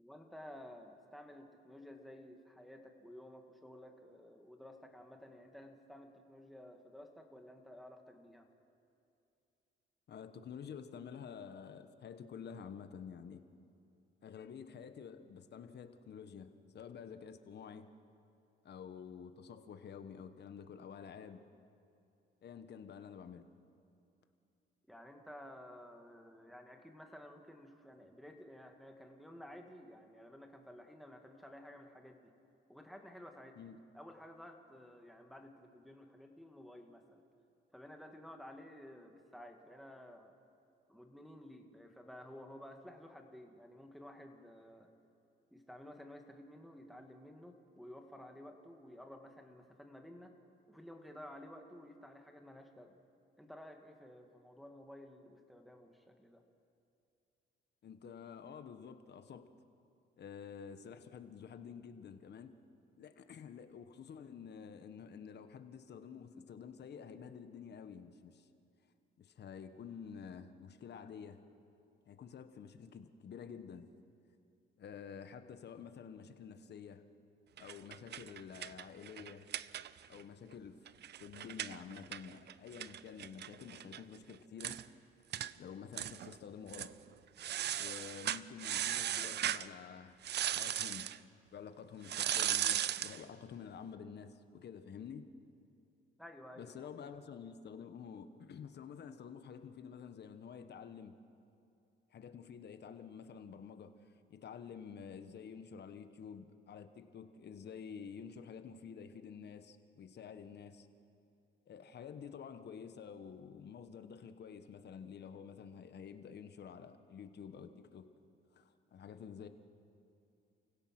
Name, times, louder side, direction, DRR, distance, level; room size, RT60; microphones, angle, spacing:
voice 1, 0.0-8.5 24.9-32.3 32.7-33.6 33.9-37.2 37.7-40.3 40.9-44.9 45.5-50.3 50.7-53.0 53.4-56.4 96.2-96.9, left 1 dB, ahead, 3 dB, 2.1 m, -53 dB
voice 2, 10.1-13.4 14.2-17.9 18.6-21.4 22.4-23.5 33.6-33.8 57.8-59.5 60.2-62.6 63.0-68.5 69.2-71.4 72.1-73.9 74.8-77.0 77.6-79.5 80.1-80.8 81.2-84.8 85.6-86.9 87.8-90.2 90.5-91.1 91.5-95.3 96.6-101.1 102.1-110.9 111.7-118.1 118.5-119.5, left 7 dB, 60° left, 9 dB, 1.3 m, -49 dB
sound 1, 77.6-80.2 80.5-80.6 80.9-84.0 84.3-84.4 84.6-84.8 85.3-85.5 85.9-86.4 86.7-86.9 87.4-89.7 90.2-91.2 92.0-93.2, right 11 dB, 60° right, 0.6 m, -37 dB
29.0 x 16.5 x 6.1 m, 2.6 s
cardioid pair, 90°, 20 cm